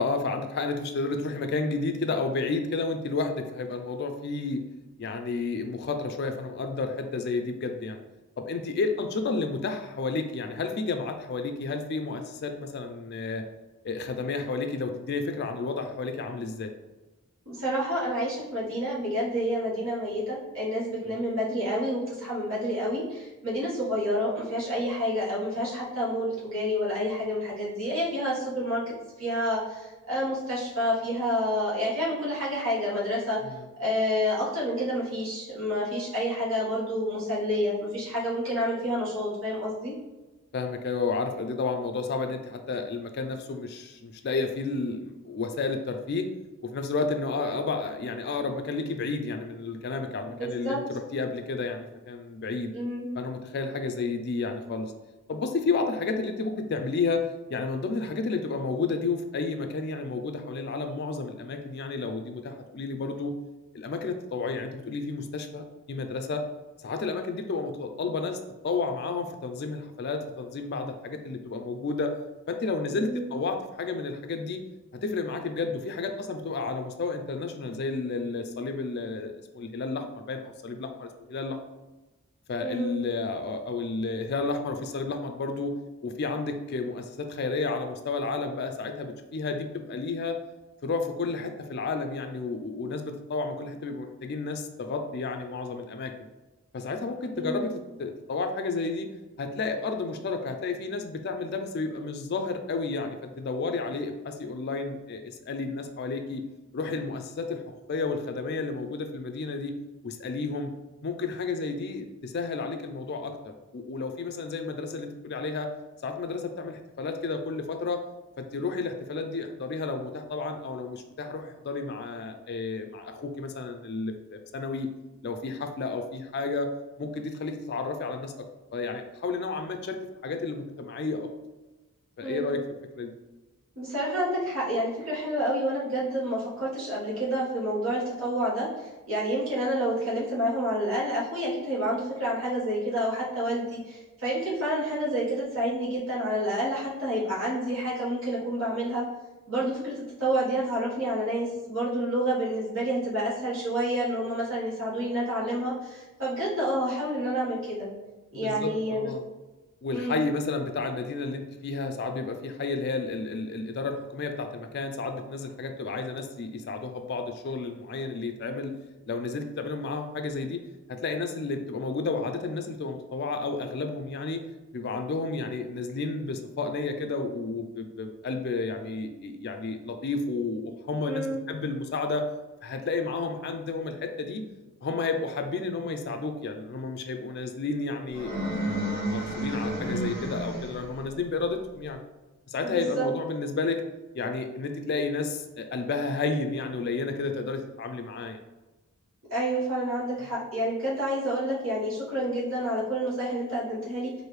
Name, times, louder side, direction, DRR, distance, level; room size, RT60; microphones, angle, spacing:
voice 1, 0.0-4.6 5.0-8.0 8.4-13.4 13.8-16.7 21.1-21.2 33.4-33.6 40.5-46.3 46.6-52.7 53.1-54.9 55.3-57.2 57.5-63.3 63.7-66.4 66.8-68.4 68.6-72.1 72.5-74.6 75.0-81.6 82.5-85.7 86.0-90.4 90.8-96.1 96.7-99.1 99.4-106.4 106.7-107.6 107.9-109.7 110.0-110.7 111.0-115.7 116.0-118.0 118.4-124.9 125.2-126.7 127.0-128.4 128.7-130.0 130.2-131.3 132.2-132.6 133.0-133.1 158.3-159.2 159.8-168.7 169.1-170.6 170.9-174.4 174.7-182.2 182.6-184.4 184.8-192.0 192.5-193.8 194.1-198.4, left 4 dB, 50° left, 6 dB, 0.4 m, -31 dB
voice 2, 17.4-33.4 33.8-40.0 50.3-50.8 52.7-53.1 73.0-73.3 82.6-82.9 97.3-97.7 132.2-132.5 133.8-149.0 149.5-157.9 158.3-159.1 159.9-160.2 181.1-181.4 192.6-193.1 199.3-204.2, equal, 65° right, -7 dB, 1.4 m, -29 dB
sound 1, 188.1-191.0, right 1 dB, 45° right, 1.5 m, -31 dB
4.6 x 2.6 x 3.1 m, 1.1 s
head